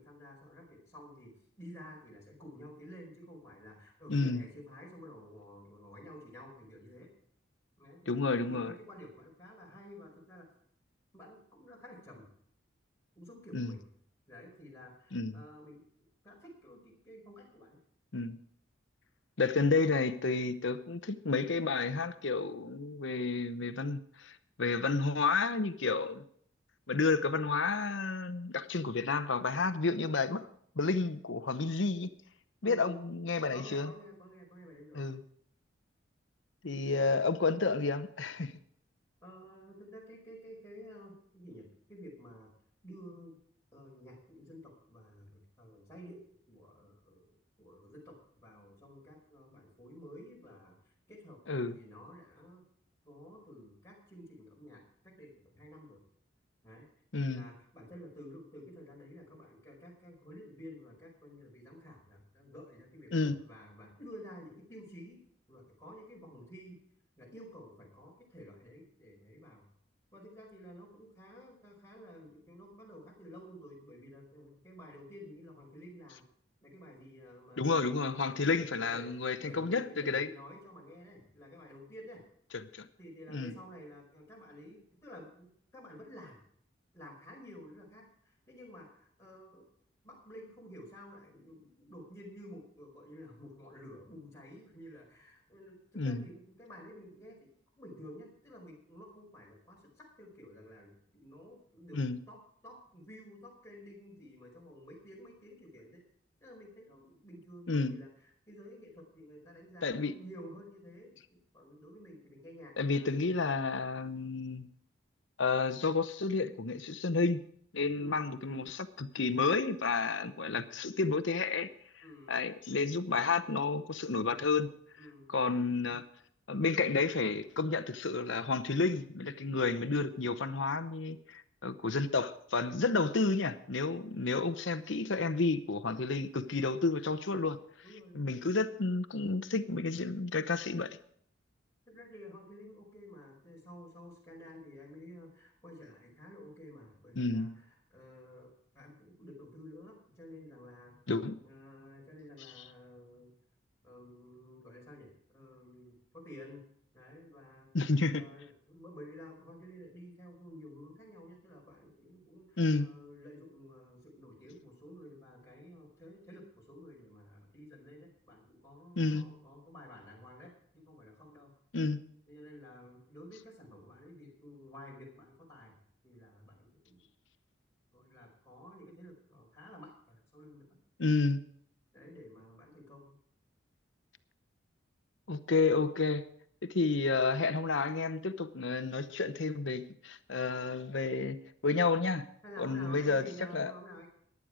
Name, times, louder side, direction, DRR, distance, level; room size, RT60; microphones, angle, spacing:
voice 1, 0.0-7.1 7.8-10.5 11.1-12.3 13.1-13.8 14.3-15.8 16.2-17.8 32.6-33.0 33.5-35.2 39.2-42.5 42.8-43.4 43.7-50.8 51.1-51.4 51.7-52.6 53.0-56.0 56.6-56.9 57.2-65.2 65.5-66.8 67.2-69.7 70.1-76.3 76.6-82.2 83.0-86.4 86.9-89.6 90.0-97.5 97.8-102.0 102.3-106.0 106.4-113.4 118.0-118.4 122.0-122.4 125.0-125.3 137.8-138.5 141.9-147.5 147.9-151.0 151.4-153.3 153.8-156.6 156.9-157.7 158.1-171.5 172.3-175.8 176.0-177.1 177.9-180.8 181.9-183.2 192.4-194.1, left 1 dB, 15° left, -4 dB, 5.0 m, -52 dB
voice 2, 4.1-4.4 8.1-8.7 13.5-13.7 15.1-15.4 18.1-18.4 19.4-26.2 26.9-30.5 30.8-32.1 32.6-33.9 34.9-35.2 36.6-38.5 51.5-51.8 57.1-57.4 63.1-63.4 77.6-80.3 82.5-82.9 83.3-83.5 96.0-96.3 101.9-102.2 107.7-107.9 109.8-110.2 112.8-114.7 115.4-117.4 117.7-121.7 122.3-124.7 125.3-126.0 126.5-137.6 138.1-141.0 147.2-147.5 151.1-151.4 157.7-158.2 162.6-162.9 169.0-169.3 171.7-172.0 181.0-181.4 185.3-186.2 186.6-192.2 192.6-193.2 193.5-193.7, left 4 dB, 75° left, 12 dB, 0.9 m, -31 dB
15.5 x 11.0 x 5.0 m, 0.63 s
head